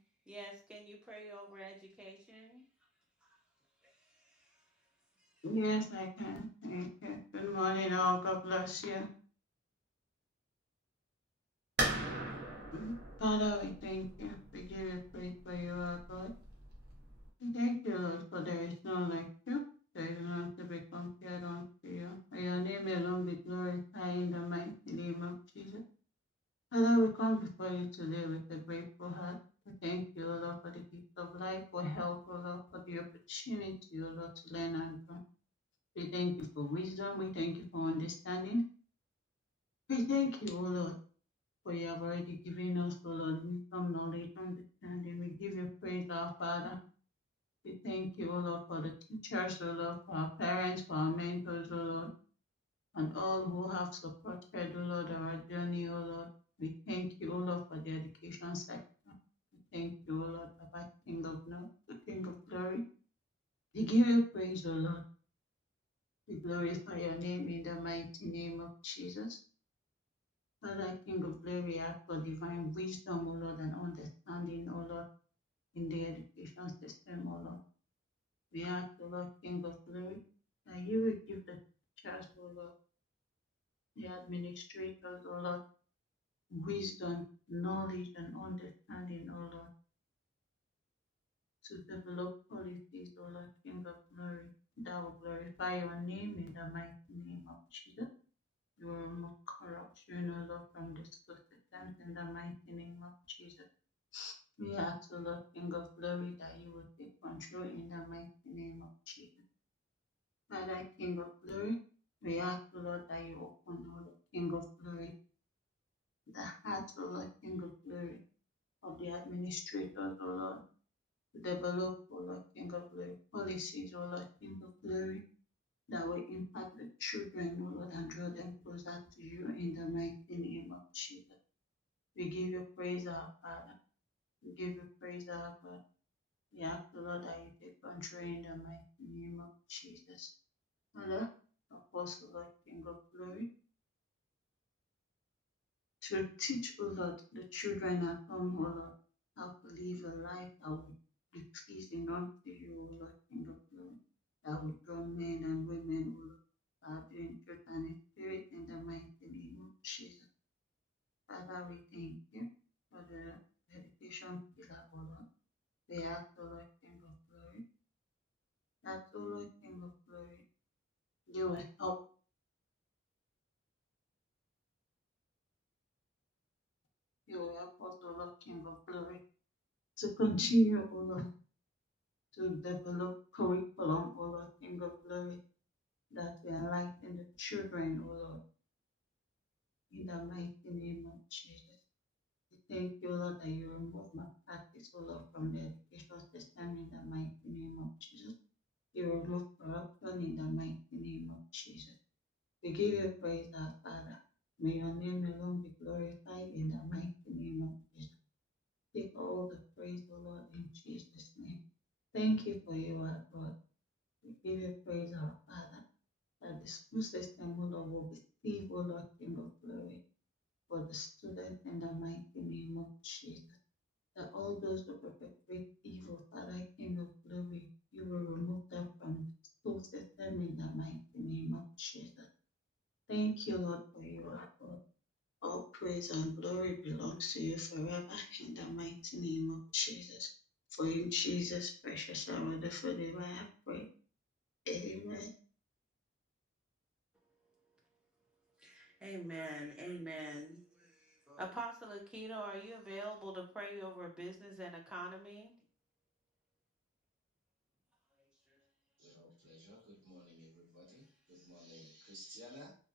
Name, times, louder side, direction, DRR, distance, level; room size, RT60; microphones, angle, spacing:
voice 1, 0.3-2.6 3.2-3.3 3.8-4.6 5.2-5.4 248.6-255.6 258.5-258.6, right 1 dB, 5° right, -1 dB, 0.4 m, -47 dB
voice 2, 5.4-9.1 12.7-12.9 13.2-16.3 17.4-19.6 19.9-25.8 26.7-29.3 29.8-35.2 36.0-38.6 39.9-40.9 41.6-44.5 44.8-46.8 47.6-48.9 49.3-52.1 52.9-56.3 56.6-58.8 59.7-60.5 60.7-61.7 62.1-62.8 63.7-65.0 66.3-69.4 70.6-75.0 75.7-77.6 78.5-80.2 80.7-81.6 82.0-82.7 84.0-85.6 86.5-87.2 87.5-89.7 91.7-94.5 94.8-98.0 98.8-99.3 99.6-101.4 101.7-103.1 103.4-103.5 104.1-104.3 104.6-108.9 109.2-109.3 110.5-111.7 112.2-115.1 116.3-118.2 118.8-120.6 121.3-125.2 125.9-131.2 132.2-133.7 134.4-135.8 136.5-140.3 140.9-141.3 141.7-143.4 146.0-148.9 149.4-150.9 151.3-151.4 151.7-153.9 154.4-156.3 156.8-160.1 161.3-162.4 162.9-163.4 163.7-165.2 165.9-167.6 168.8-170.4 171.3-171.9 177.3-179.2 180.0-181.3 182.4-185.4 186.1-188.4 189.9-191.6 192.7-197.9 198.1-198.3 198.9-201.9 202.6-204.2 204.6-208.1 208.9-211.5 212.1-213.5 214.2-215.8 216.4-218.1 218.4-220.0 220.7-223.4 224.2-227.7 227.9-229.2 229.6-232.3 233.1-234.8 235.4-240.3 240.8-243.8 244.7-245.3, left 2 dB, 65° left, 3 dB, 0.5 m, -39 dB
sound 1, 11.8-17.3, right 1 dB, 55° right, 0.6 m, -40 dB
voice 3, 259.0-262.7, equal, 70° right, -5 dB, 1.3 m, -55 dB
2.5 x 2.0 x 2.4 m, 0.40 s
head